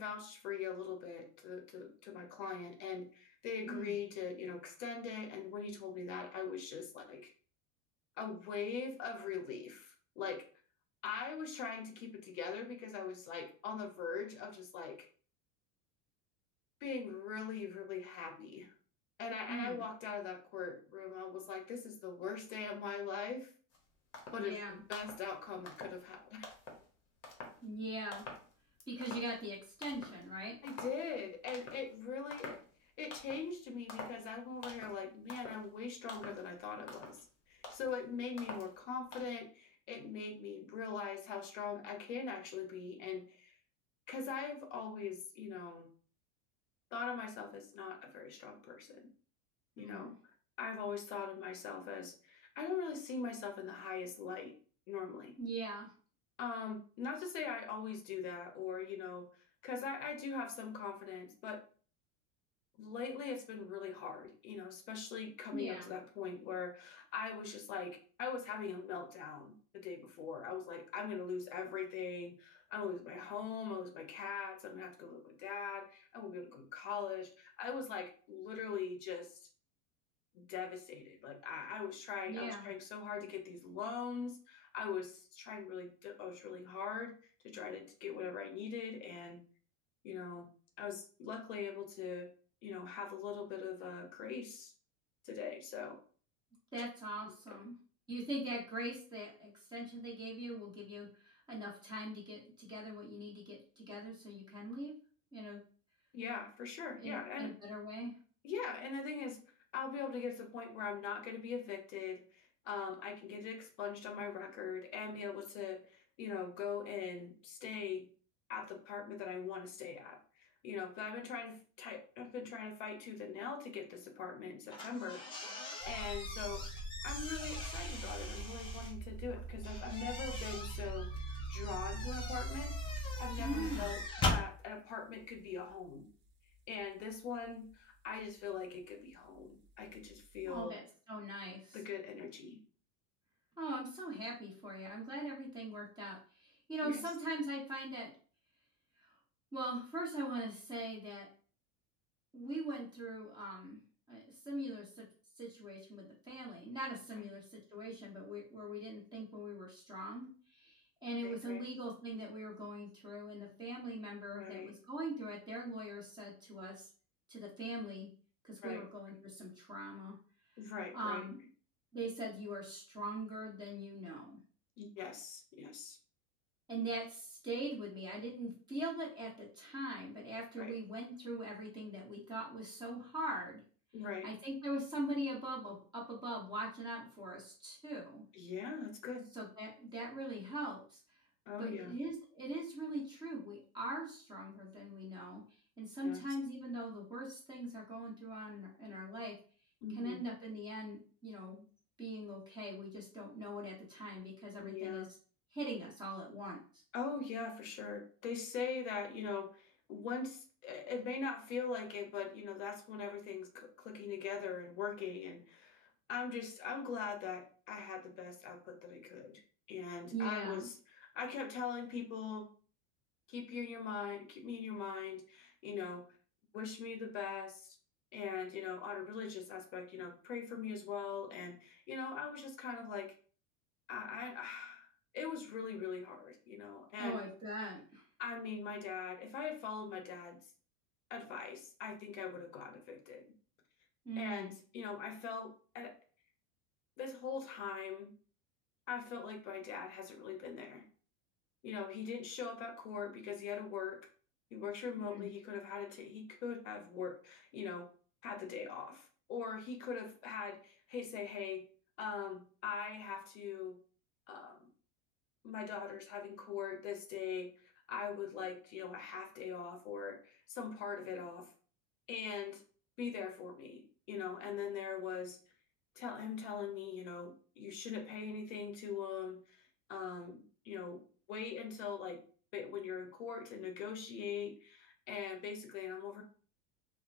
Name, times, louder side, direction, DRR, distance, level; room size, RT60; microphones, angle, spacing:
voice 1, 0.0-7.3 8.2-10.4 11.0-15.1 16.8-18.7 19.2-23.5 24.3-26.5 30.6-32.6 33.0-37.2 37.5-43.5 44.1-45.9 46.9-49.1 49.8-50.1 50.6-54.5 54.9-55.3 56.4-59.3 59.6-61.6 62.8-79.3 80.3-87.1 87.4-89.4 90.0-90.5 90.8-92.3 92.6-94.7 95.2-96.0 96.8-96.9 106.1-107.5 108.4-109.4 109.7-118.1 118.5-126.7 127.0-131.1 131.5-132.7 133.2-134.0 134.3-136.1 136.7-140.8 141.7-142.6 146.8-147.0 157.2-157.3 161.2-161.6 164.3-164.7 168.6-168.8 170.6-171.3 174.8-176.0 180.6-180.7 183.9-184.3 188.3-189.3 191.5-191.9 196.0-196.2 199.8-200.2 204.6-205.1 206.9-219.4 219.7-222.5 223.3-226.0 226.5-227.8 228.1-233.1 233.9-237.2 238.2-240.4 241.1-243.3 244.2-245.9 247.0-248.1 248.9-250.9 251.6-254.0 254.5-257.9 258.2-261.6 262.0-263.8 264.3-264.7 265.4-271.5 272.1-272.6 273.0-275.4 276.0-281.0 281.3-282.2 282.5-286.2, left 6 dB, 70° left, 5 dB, 0.7 m, -42 dB
voice 2, 3.7-4.0 19.5-19.8 24.4-24.8 27.6-28.3 28.9-30.5 49.8-50.1 55.4-55.9 65.5-65.9 82.3-82.7 96.7-97.7 98.1-104.9 105.3-105.6 107.0-108.1 133.4-133.9 140.5-141.8 143.6-148.1 149.5-151.3 152.3-153.8 154.1-155.0 155.4-166.9 167.3-168.1 168.4-170.2 170.9-171.4 171.9-174.4 176.7-183.6 184.2-188.2 189.3-191.0 191.6-195.4 195.8-199.3 199.9-201.7 202.0-205.1 205.5-206.6 220.1-220.7 237.0-238.0 244.0-244.6 255.0-255.3, right 1 dB, 10° right, -4 dB, 1.0 m, -42 dB
sound 1, 23.7-23.8 24.1-24.5 24.9-25.3 25.7-26.1 26.4-26.9 27.2-27.7 28.1-28.5 28.8-29.6 29.8-30.2 30.7-31.0 31.5-31.9 32.3-32.7 33.1-33.5 33.9-34.3 34.6-35.0 35.3-35.7 36.1-36.5 36.8-37.2 37.6-37.9 38.4-38.8 39.1-39.3, left 3 dB, 40° left, 0.8 m, -48 dB
sound 2, 124.7-128.9 129.6-134.5, left 2 dB, 15° left, 0.4 m, -41 dB
sound 3, 125.8-134.6 135.3-135.7 136.3-136.4 139.9-140.6, right 1 dB, 50° right, 0.7 m, -43 dB
2.9 x 2.1 x 2.5 m, 0.40 s
supercardioid pair, 125°, 39 cm